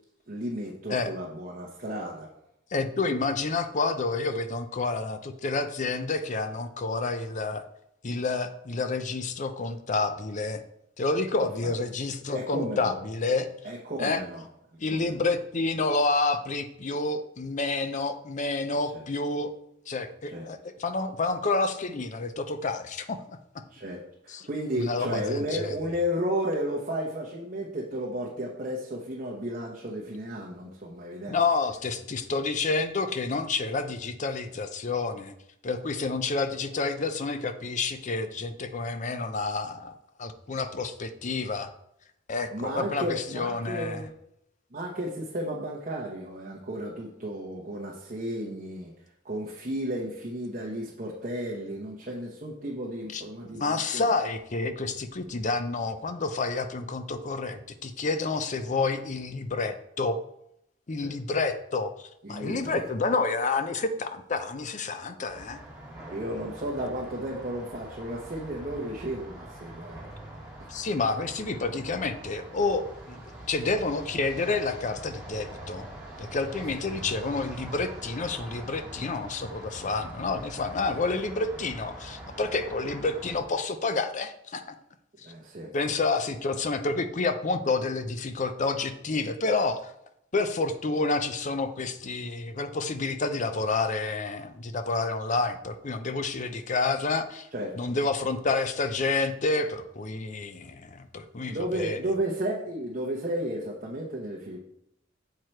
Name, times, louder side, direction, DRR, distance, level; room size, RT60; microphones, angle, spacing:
voice 1, 0.3-2.3 11.4-11.5 12.3-12.9 13.6-14.4 14.9-15.2 18.9-19.0 20.3-20.5 23.7-31.4 42.5-44.1 44.7-48.9 49.2-54.1 61.0-61.1 62.2-62.8 65.9-70.0 76.7-76.8 85.2-85.8 97.5-97.8 101.4-104.6, equal, 45° right, -4 dB, 1.0 m, -33 dB
voice 2, 2.7-7.6 8.0-10.6 11.0-13.5 14.0-14.2 14.8-19.5 19.9-23.4 24.3-24.5 24.8-25.7 31.3-35.3 35.6-39.9 40.2-41.7 42.3-44.0 53.1-60.2 60.9-65.6 70.7-75.9 76.2-84.6 85.2-85.3 85.7-89.9 90.3-97.5 97.8-102.0, left 3 dB, 40° left, 10 dB, 0.6 m, -29 dB
sound 1, 65.3-83.4, right 1 dB, 5° right, 2.2 m, -43 dB
7.8 x 4.7 x 4.5 m, 0.79 s
head